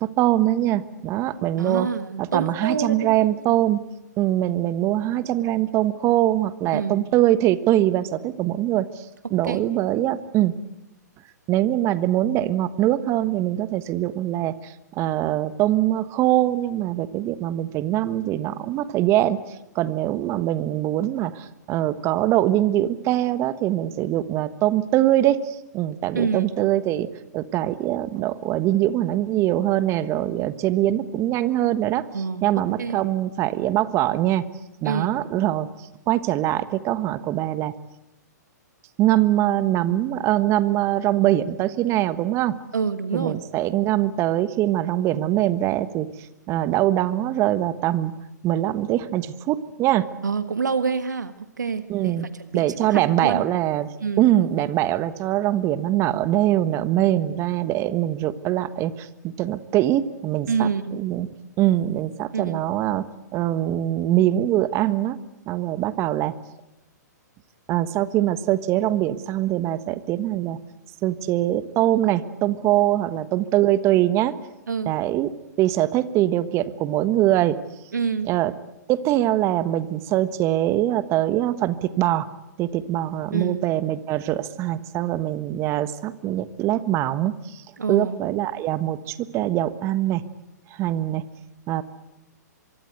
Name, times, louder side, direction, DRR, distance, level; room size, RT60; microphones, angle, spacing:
voice 1, 0.0-1.9 2.2-3.8 4.2-10.5 11.5-19.4 19.7-27.1 27.3-32.1 32.4-34.5 34.8-35.7 36.1-37.7 39.0-42.5 43.1-46.1 46.5-48.1 48.4-50.1 51.9-52.3 52.5-53.9 54.2-61.3 61.6-63.0 63.3-65.2 65.5-66.3 67.7-70.6 71.0-74.4 74.9-75.3 75.6-77.6 78.2-78.5 78.9-82.3 82.6-87.6 87.9-90.2 90.8-91.2 91.7-91.8, right 13 dB, 30° right, 14 dB, 1.3 m, -23 dB
voice 2, 1.6-3.2 6.7-7.0 9.2-9.6 26.1-26.5 32.1-32.5 32.8-33.0 34.8-35.1 42.7-43.4 50.2-52.1 52.5-52.6 52.9-53.4 54.0-54.3 60.5-61.0 62.3-62.6 74.7-74.9 77.9-78.3 83.3-83.6 87.8-88.1, right 5 dB, 80° right, 11 dB, 1.5 m, -27 dB
24.5 x 23.5 x 8.1 m, 0.90 s
hypercardioid pair, 120°, 10 cm